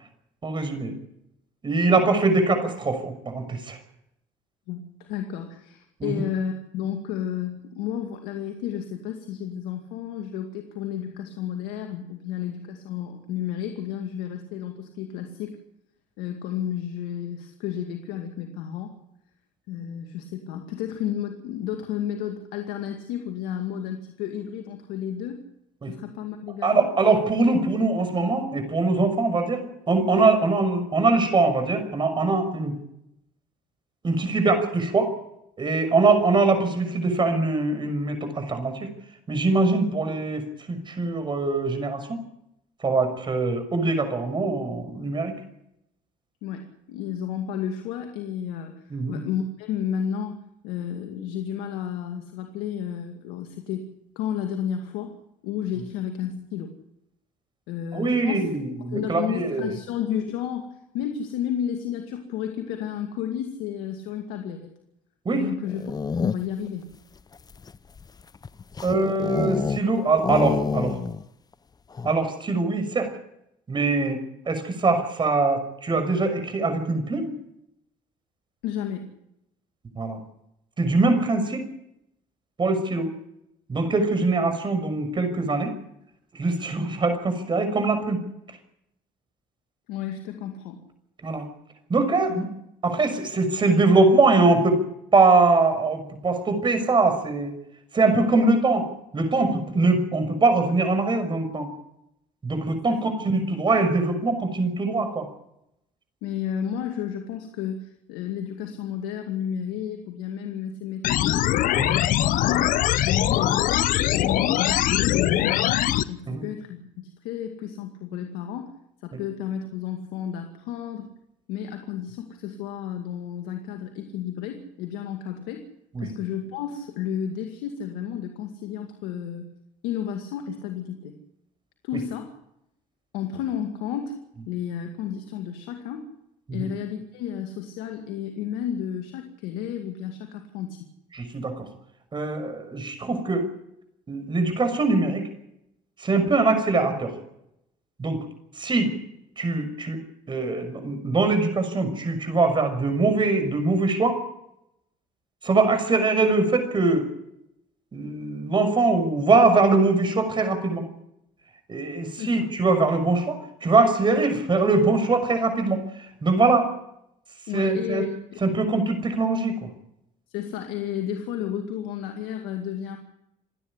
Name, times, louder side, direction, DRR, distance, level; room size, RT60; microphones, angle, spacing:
voice 1, 0.4-0.9 1.6-3.8 6.0-6.2 25.8-25.9 26.6-32.8 34.0-35.1 35.6-38.9 39.3-42.2 42.8-45.3 48.9-49.2 57.9-59.7 65.2-65.5 68.8-71.0 72.0-73.1 73.7-77.3 80.0-80.2 80.8-81.6 82.6-83.1 83.7-85.7 86.3-88.2 91.2-91.5 91.9-92.5 92.8-94.8 95.1-97.5 97.9-98.9 99.1-101.7 102.4-105.3 111.7-111.9 116.3-116.5 119.1-119.2 125.9-126.1 136.5-136.7 141.1-141.7 142.1-143.5 144.1-145.3 146.0-147.1 148.0-148.2 148.6-148.9 149.4-150.0 150.3-154.2 155.4-157.1 157.9-160.8 161.7-166.7 167.5-168.1 168.4-169.7, right 3 dB, 30° right, 8 dB, 6.2 m, -22 dB
voice 2, 4.7-15.6 16.2-19.0 19.7-25.4 25.9-26.9 46.4-50.4 50.6-55.2 55.4-56.7 57.7-58.4 58.9-64.7 65.3-65.9 66.2-66.9 78.6-79.2 89.9-90.8 92.3-92.4 102.9-103.0 106.2-111.5 111.7-112.7 113.0-118.7 119.0-121.1 121.5-125.6 126.0-129.5 129.8-131.1 131.8-132.4 133.1-134.2 134.5-136.1 136.5-140.9 162.1-162.5 167.5-168.4 170.3-173.0, left 9 dB, 85° left, 5 dB, 2.3 m, -32 dB
sound 1, 65.6-66.7 67.3-69.9 70.2-71.3 71.5-71.6 71.9-72.3, left 5 dB, 25° left, 0.8 m, -28 dB
sound 2, 111.0-116.0, left 13 dB, 65° left, 0.9 m, -22 dB
27.5 x 10.0 x 9.9 m, 0.80 s
supercardioid pair, 80°, 15 cm